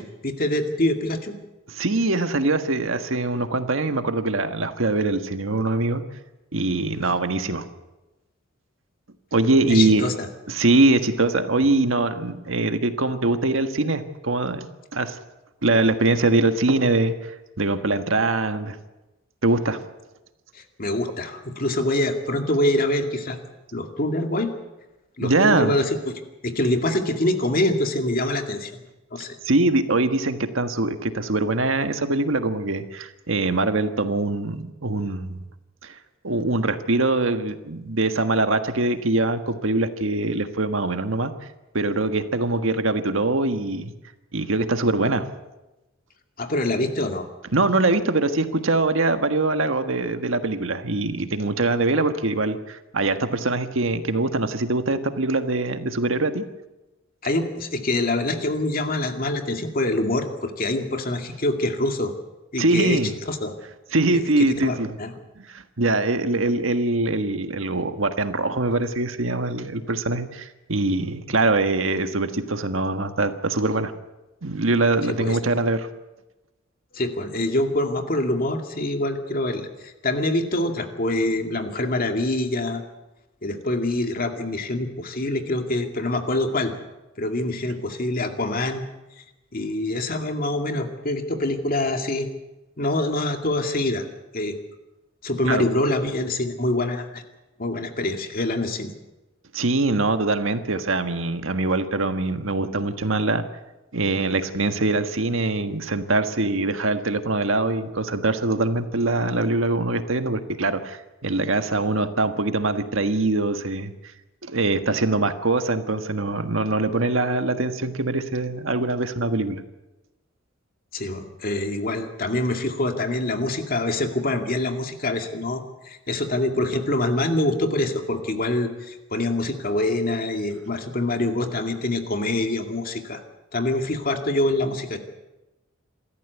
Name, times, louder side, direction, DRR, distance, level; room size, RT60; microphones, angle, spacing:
voice 1, 0.0-1.4 9.7-10.3 20.6-23.4 23.7-24.5 25.2-28.8 29.1-29.4 46.4-47.3 57.2-62.1 62.5-63.0 63.3-63.5 64.1-65.1 75.1-75.4 76.9-82.8 83.4-86.7 87.2-88.8 89.5-92.3 92.8-94.0 94.3-94.6 95.2-97.2 97.6-98.9 120.9-133.2 133.5-135.0, left 1 dB, 45° left, 5 dB, 2.3 m, -25 dB
voice 2, 1.7-6.0 6.5-7.7 9.3-10.0 10.5-15.2 15.6-17.3 17.6-18.8 19.4-19.8 25.2-25.7 29.4-35.4 35.8-35.9 36.2-41.3 41.7-43.9 44.3-45.2 47.5-56.4 62.6-63.1 63.9-65.0 65.3-73.9 74.4-75.9 95.4-95.6 99.5-103.4 103.9-113.9 114.4-119.6, right 2 dB, 80° right, 8 dB, 1.5 m, -23 dB
27.0 x 13.5 x 8.2 m, 1.0 s
head